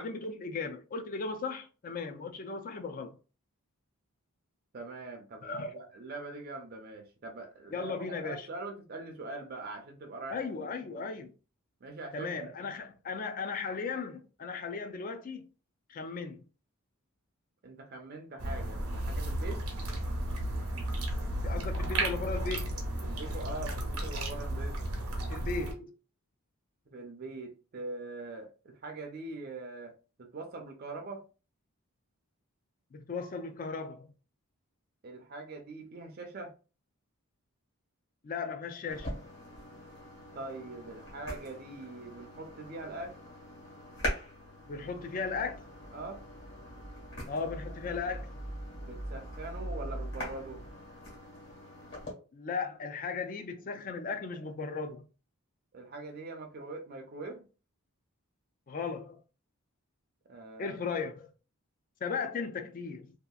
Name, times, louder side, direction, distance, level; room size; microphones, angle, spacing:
voice 1, 0.0-3.2 5.4-5.7 7.7-8.5 10.3-11.3 12.1-15.5 15.9-16.4 21.4-22.7 25.3-25.9 32.9-34.1 38.2-39.2 44.7-45.6 47.3-48.3 52.3-55.1 58.7-59.2 60.6-61.3 62.0-63.1, left 4 dB, 40° left, 0.4 m, -36 dB
voice 2, 4.7-10.7 11.8-12.5 17.6-19.6 23.0-24.8 26.9-29.9 30.2-31.2 35.0-36.5 40.3-43.2 45.9-46.2 48.8-50.6 55.7-57.5 60.3-60.8, right 2 dB, 45° right, 0.5 m, -42 dB
sound 1, 18.4-25.7, right 1 dB, 90° right, 0.8 m, -33 dB
sound 2, 38.9-52.1, equal, 55° left, 1.4 m, -43 dB
sound 3, 44.3-50.7, right 1 dB, 75° left, 1.3 m, -43 dB
2.7 x 2.4 x 2.3 m
head